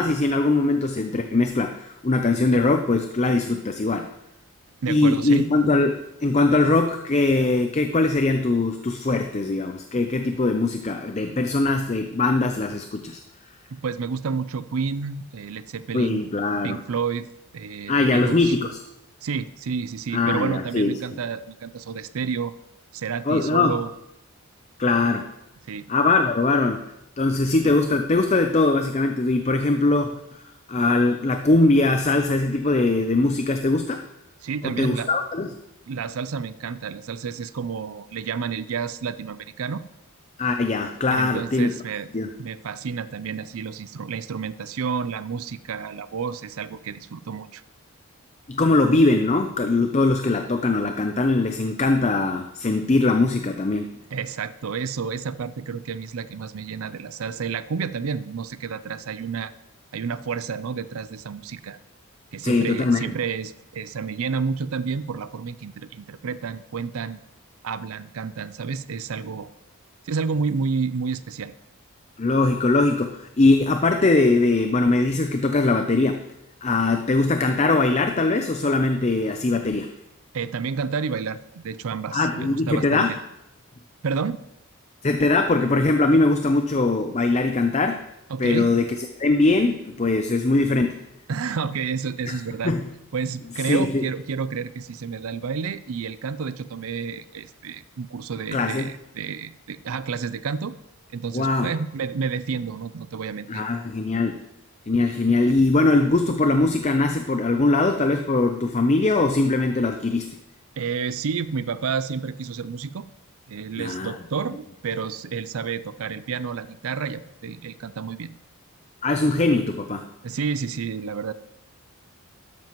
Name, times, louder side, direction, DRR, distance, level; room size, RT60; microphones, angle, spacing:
voice 1, 0.0-4.1 4.9-13.2 15.9-16.8 17.9-18.8 20.1-21.0 23.3-23.8 24.8-25.2 25.9-26.8 27.2-30.4 30.7-34.0 34.8-35.5 40.4-41.7 42.1-42.3 48.5-53.9 62.4-63.1 72.2-76.2 76.6-79.9 82.1-83.1 85.0-88.0 88.4-91.0 92.3-92.4 92.6-92.8 93.7-94.0 98.5-98.9 101.3-101.7 103.5-104.4 104.9-110.4 113.8-114.1 119.0-120.1, left 2 dB, 30° left, 6 dB, 0.5 m, -21 dB
voice 2, 4.8-5.5 13.7-16.2 16.6-17.3 17.5-18.5 19.2-22.5 22.9-23.9 25.7-25.9 34.4-35.1 35.9-39.8 41.1-42.1 42.4-47.6 54.1-59.5 59.9-61.8 62.3-67.2 67.6-69.5 70.0-71.5 80.3-83.2 84.0-84.4 88.3-88.7 91.3-92.8 93.1-100.7 101.1-103.7 110.8-113.1 113.5-118.3 120.2-121.3, right 5 dB, 75° right, 15 dB, 0.5 m, -30 dB
13.0 x 10.5 x 3.0 m, 0.87 s
head